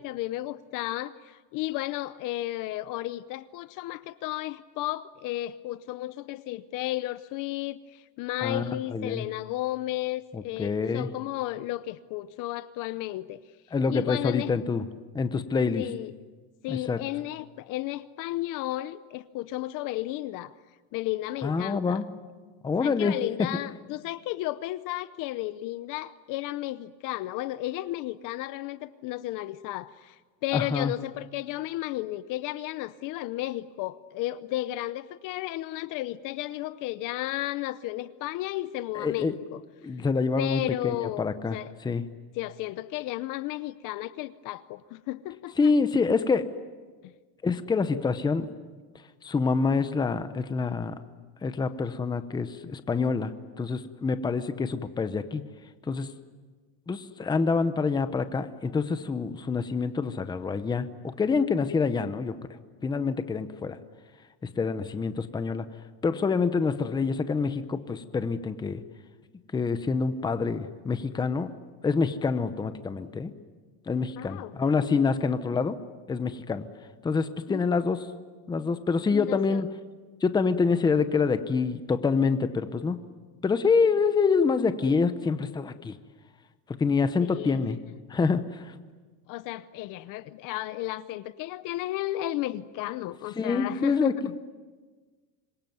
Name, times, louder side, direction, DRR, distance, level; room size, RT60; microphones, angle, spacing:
voice 1, 0.0-13.4 13.9-14.5 15.7-16.1 16.6-20.6 20.9-22.0 22.8-39.6 40.4-41.2 41.5-41.7 42.4-45.7 47.0-47.1 74.2-75.2 77.5-77.7 79.1-79.6 87.2-87.7 89.3-94.1, left 16 dB, 45° left, 16 dB, 0.7 m, -33 dB
voice 2, 8.9-9.3 10.3-11.1 13.7-14.8 15.1-15.9 16.7-17.0 21.4-22.1 22.6-23.2 30.5-30.9 38.9-39.3 39.8-41.6 41.8-42.0 45.6-46.5 47.4-48.5 49.2-50.9 51.4-55.4 55.9-56.1 56.9-62.4 62.8-63.8 64.4-65.7 66.0-68.8 69.5-71.5 71.8-73.3 73.9-75.8 76.1-76.7 77.0-78.1 78.5-79.7 80.2-83.0 83.4-86.0 86.7-87.8 88.1-88.7 93.4-94.5, left 5 dB, 10° left, 11 dB, 0.8 m, -26 dB
26.0 x 22.0 x 9.4 m, 1.4 s
cardioid pair, 165°, 44 cm